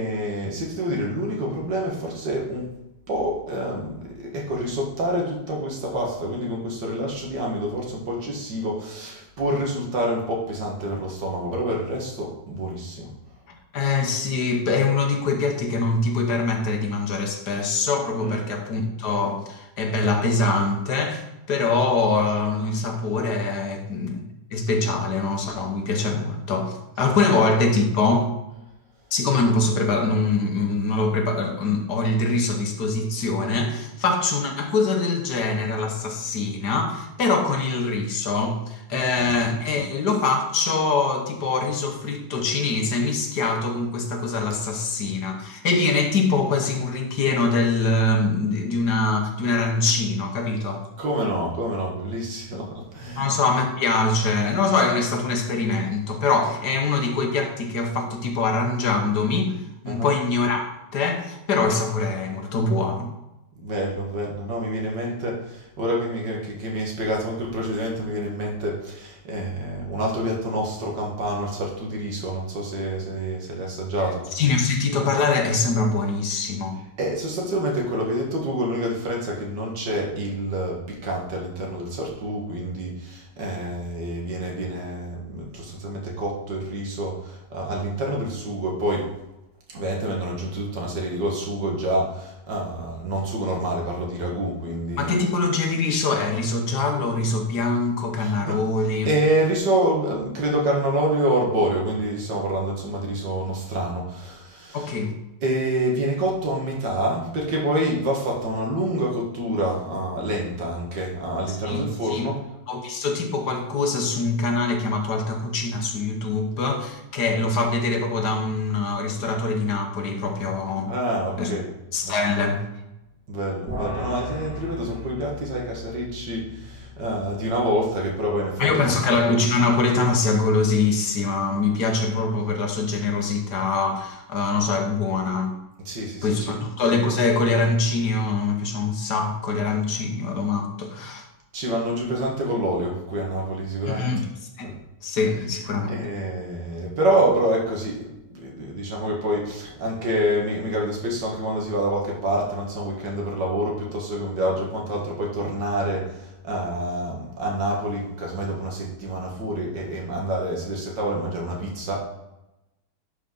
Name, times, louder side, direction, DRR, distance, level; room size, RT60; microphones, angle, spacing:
voice 1, 0.0-2.7 3.1-13.1 18.2-18.4 38.9-39.3 51.0-53.3 59.9-60.1 63.6-74.4 77.0-89.1 89.7-95.2 98.2-98.6 99.1-104.9 105.4-112.4 120.9-121.7 122.0-122.1 123.3-129.0 135.8-136.5 141.5-144.1 144.6-144.7 145.9-162.0, right 1 dB, 75° right, -1 dB, 2.4 m, -27 dB
voice 2, 13.7-28.3 29.1-50.8 53.2-59.6 59.8-63.1 74.3-76.8 95.0-99.1 104.7-105.1 111.5-112.3 112.7-120.9 121.4-121.5 121.9-122.7 128.6-135.5 136.2-141.2 143.9-144.2 144.6-144.8 145.0-146.0, left 3 dB, 70° left, 4 dB, 1.6 m, -23 dB
sound 1, 123.7-129.2, left 2 dB, 55° right, 2.9 m, -37 dB
11.0 x 5.0 x 3.9 m, 0.93 s
omnidirectional pair, 1.9 m